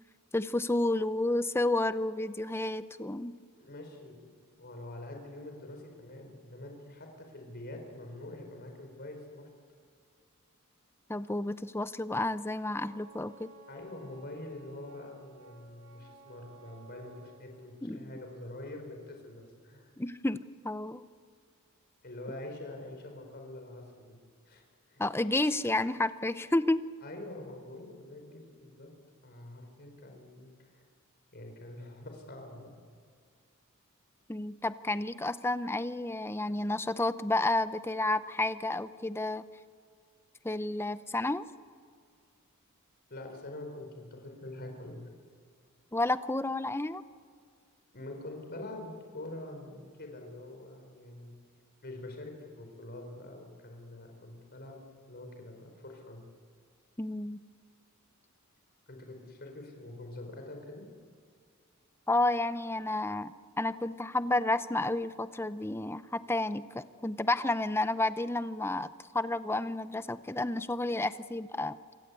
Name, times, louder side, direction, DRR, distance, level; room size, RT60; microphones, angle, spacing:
voice 1, 0.3-3.3 11.1-13.5 17.8-18.1 20.0-21.1 25.0-26.8 34.3-39.5 40.4-41.4 45.9-47.0 57.0-57.4 62.1-71.8, left 2 dB, 10° left, 13 dB, 0.7 m, -31 dB
voice 2, 3.6-4.3 4.6-9.5 13.7-19.9 22.0-24.2 24.5-25.0 27.0-28.9 29.2-30.8 31.3-32.7 43.1-45.0 47.9-51.3 51.8-54.8 55.1-56.2 58.9-60.9, left 1 dB, 50° left, 3 dB, 4.5 m, -45 dB
Wind instrument woodwind instrument, 12.8-17.4, right 3 dB, 75° right, 4.6 m, -56 dB
26.5 x 25.0 x 8.4 m, 2.2 s
head